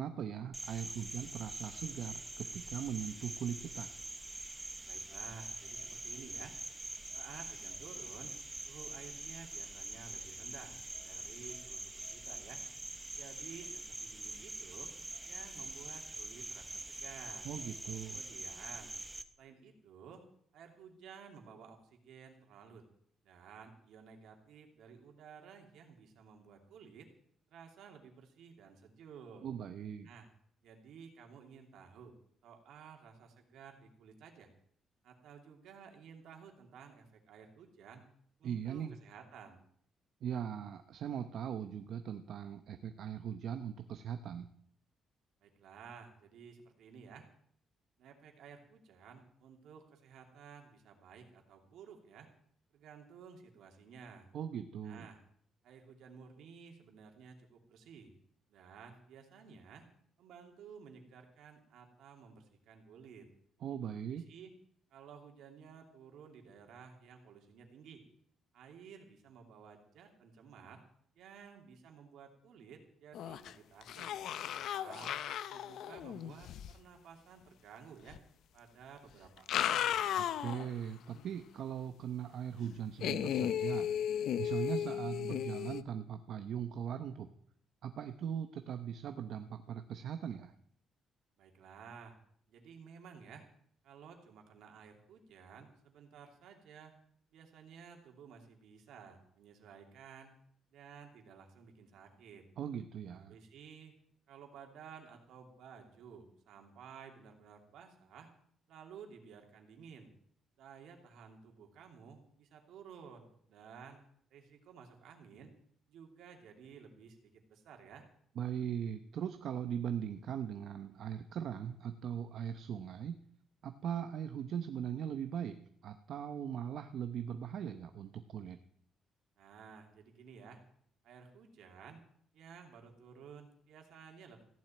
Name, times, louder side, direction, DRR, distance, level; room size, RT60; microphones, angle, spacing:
voice 1, 0.0-3.9 17.4-18.2 29.4-30.1 38.4-39.0 40.2-44.5 54.3-55.1 63.6-64.2 80.2-87.3 87.8-90.5 102.6-103.4 118.4-123.1 123.6-125.6 125.8-128.6, right 8 dB, 60° right, 8 dB, 0.8 m, -40 dB
Cricket, 0.5-19.2, right 2 dB, 10° right, 0.9 m, -45 dB
voice 2, 4.8-6.6 7.1-8.4 8.6-12.6 13.1-14.9 15.2-17.5 18.1-18.9 19.4-20.3 20.5-22.8 23.2-27.1 27.5-29.5 30.0-30.3 30.6-32.1 32.4-34.5 35.0-38.0 38.4-39.6 45.4-47.3 48.0-52.3 52.7-54.3 54.8-55.2 55.6-58.1 58.5-59.9 60.2-63.3 63.9-64.5 64.9-68.0 68.5-70.8 71.1-74.1 74.5-78.2 78.5-80.0 91.4-92.2 92.5-93.5 93.8-96.9 97.3-100.3 100.7-102.5 103.3-103.9 104.3-108.3 108.7-110.1 110.6-114.0 114.3-115.5 115.9-118.1 129.4-130.6 131.0-132.0 132.3-134.4, right 6 dB, 80° right, 3 dB, 2.8 m, -54 dB
sound 1, 73.1-73.5 73.8-76.7 78.1-78.2 79.2-80.7 81.1-81.2 83.0-85.8, left 10 dB, 70° left, 0.6 m, -35 dB
15.0 x 7.4 x 9.2 m, 0.66 s
cardioid pair, 160°, 0 cm